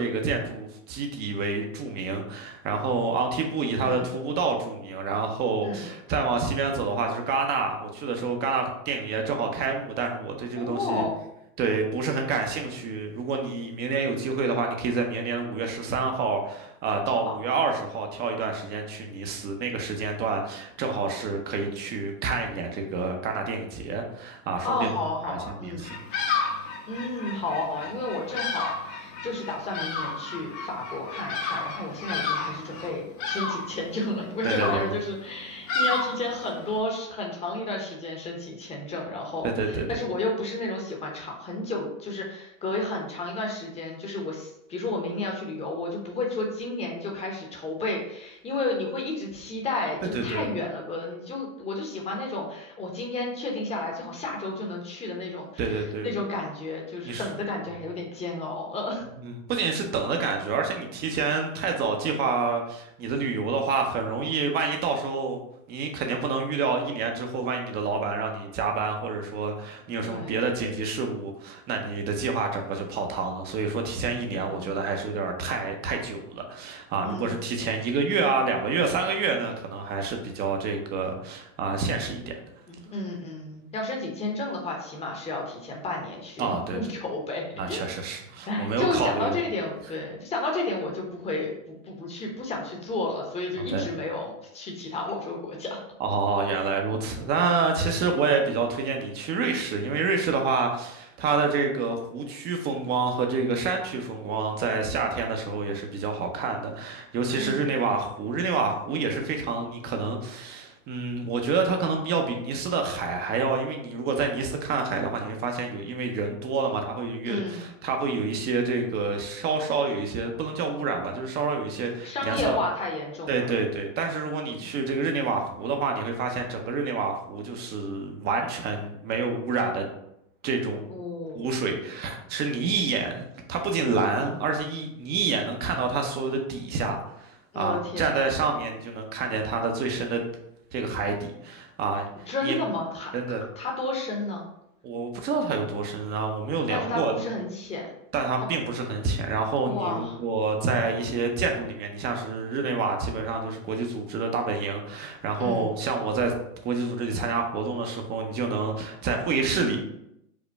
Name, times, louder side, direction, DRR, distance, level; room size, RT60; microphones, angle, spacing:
voice 1, 0.0-11.1 11.6-26.0 34.4-35.0 39.6-39.9 50.1-50.5 55.6-56.1 57.0-57.3 59.2-65.4 65.7-82.2 86.4-86.8 87.6-89.4 93.7-93.8 96.0-122.6 123.3-129.9 130.4-130.9 131.3-140.2 140.7-142.1 142.4-142.6 143.1-143.4 144.8-147.2 148.1-156.3 156.6-159.8, right 4 dB, 25° right, 3 dB, 0.6 m, -28 dB
voice 2, 10.6-11.1 17.3-17.4 24.6-25.8 26.9-59.1 70.0-70.4 74.3-74.7 77.0-77.4 82.7-87.9 88.5-95.8 107.4-107.6 117.3-117.7 122.0-123.4 124.6-124.8 130.9-131.5 137.5-138.3 142.3-143.2 143.6-144.5 146.7-147.9 149.6-150.2 155.4-155.7, left 2 dB, 15° left, 0 dB, 0.9 m, -32 dB
Bird vocalization bird call bird song, 25.8-36.8, left 4 dB, 55° left, 1.1 m, -31 dB
5.1 x 2.1 x 4.6 m, 0.80 s
hypercardioid pair, 135°, 41 cm